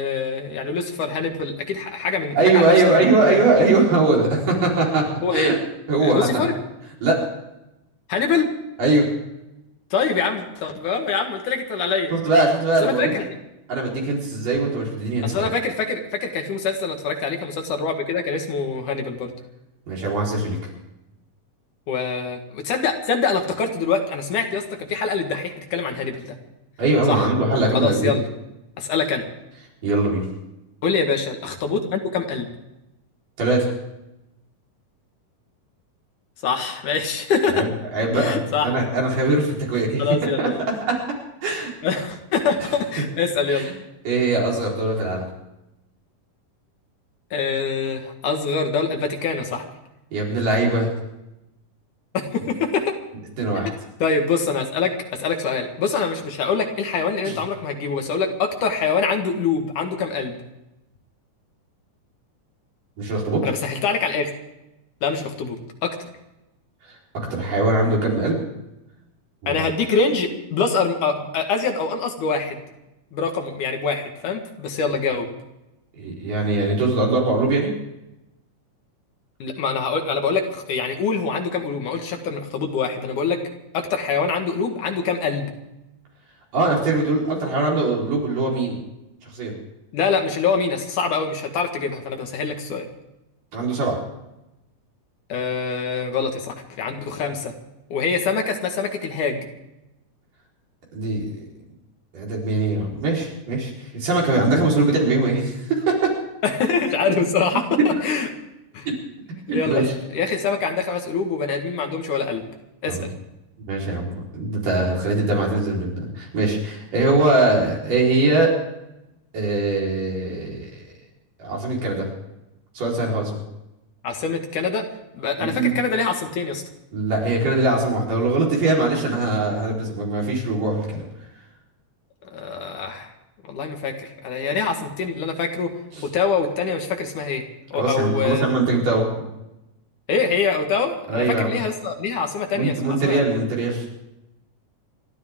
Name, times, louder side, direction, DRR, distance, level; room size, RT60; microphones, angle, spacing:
voice 1, 0.0-3.4 5.2-5.5 6.0-6.5 8.1-8.5 9.9-12.1 12.8-13.2 15.2-19.4 21.9-26.3 27.1-27.3 27.7-28.2 28.8-29.3 30.8-32.5 36.4-37.7 38.1-38.8 40.0-40.6 41.8-43.7 47.3-49.7 52.1-53.0 54.0-60.4 63.4-64.3 65.0-66.0 69.5-72.6 73.1-75.3 79.4-83.4 83.7-85.5 89.9-92.9 95.3-97.5 97.9-99.5 106.4-108.3 108.7-108.9 109.5-109.8 110.1-112.5 112.8-113.1 124.0-124.9 125.2-126.6 132.3-133.1 133.5-135.7 136.0-137.4 137.7-138.4 140.1-142.8 143.0-143.2, left 5 dB, 70° left, 4 dB, 3.2 m, -24 dB
voice 2, 2.3-5.6 5.9-6.5 7.0-7.3 8.8-9.1 12.1-13.1 13.7-15.5 19.9-20.6 26.8-28.1 29.8-30.3 33.4-33.7 37.5-41.0 41.4-41.7 42.6-42.7 43.5-43.6 44.1-45.3 50.1-50.9 53.4-53.7 57.2-57.4 63.0-63.5 67.1-68.4 69.4-69.7 76.0-77.7 86.5-88.8 89.3-89.5 93.5-94.0 100.9-101.4 102.1-106.1 108.9-109.0 109.5-109.9 112.9-113.1 113.7-118.5 119.3-120.7 121.4-122.1 122.8-123.4 125.4-125.7 126.9-131.0 136.0-136.1 137.8-139.2 141.1-141.5 142.5-143.9, right 2 dB, 80° right, -3 dB, 5.9 m, -21 dB
28.0 x 12.5 x 3.7 m, 0.92 s
omnidirectional pair, 3.7 m